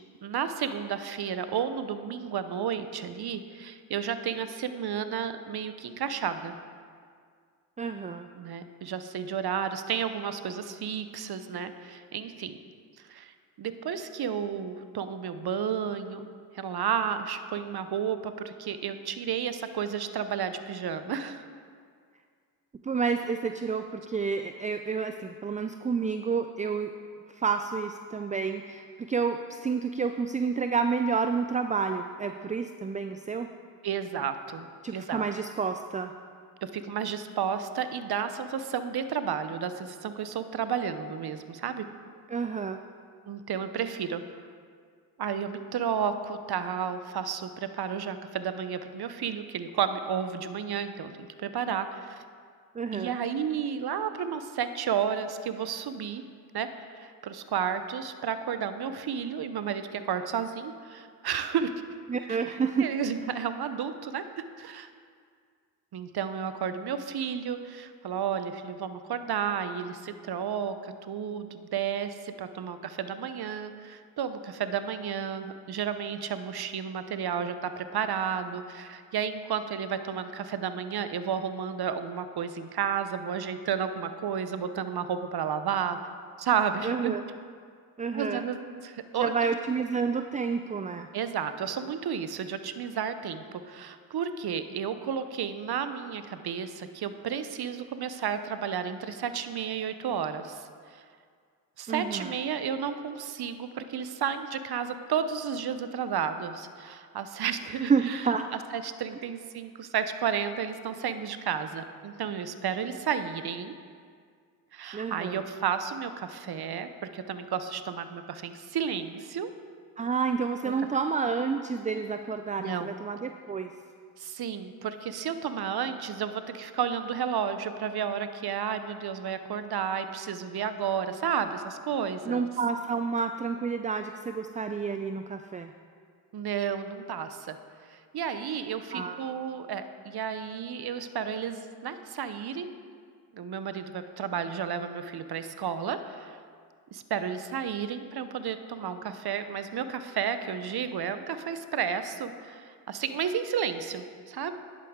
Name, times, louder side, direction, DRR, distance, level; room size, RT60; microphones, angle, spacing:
voice 1, 0.2-6.6 8.3-12.6 13.1-16.3 16.5-21.4 33.8-35.3 36.6-41.8 43.3-44.2 45.2-52.2 52.9-56.2 56.5-61.7 62.3-64.9 65.9-86.0 86.4-87.2 88.1-89.3 91.1-101.0 101.8-108.3 108.5-113.8 114.7-119.5 120.6-120.7 122.6-122.9 124.2-132.5 136.3-137.6 137.9-142.7 143.3-146.4 146.9-154.5, right 8 dB, 55° right, 10 dB, 0.7 m, -32 dB
voice 2, 7.8-8.3 22.8-26.9 27.3-33.5 34.8-36.1 42.3-42.8 52.8-53.1 62.1-62.9 86.8-87.2 88.0-88.4 89.2-91.1 101.9-102.3 107.7-108.5 114.9-115.4 120.0-123.7 132.3-135.7 138.9-139.2, right 5 dB, 20° right, 8 dB, 0.3 m, -29 dB
10.5 x 8.3 x 3.6 m, 2.1 s
supercardioid pair, 55°, 46 cm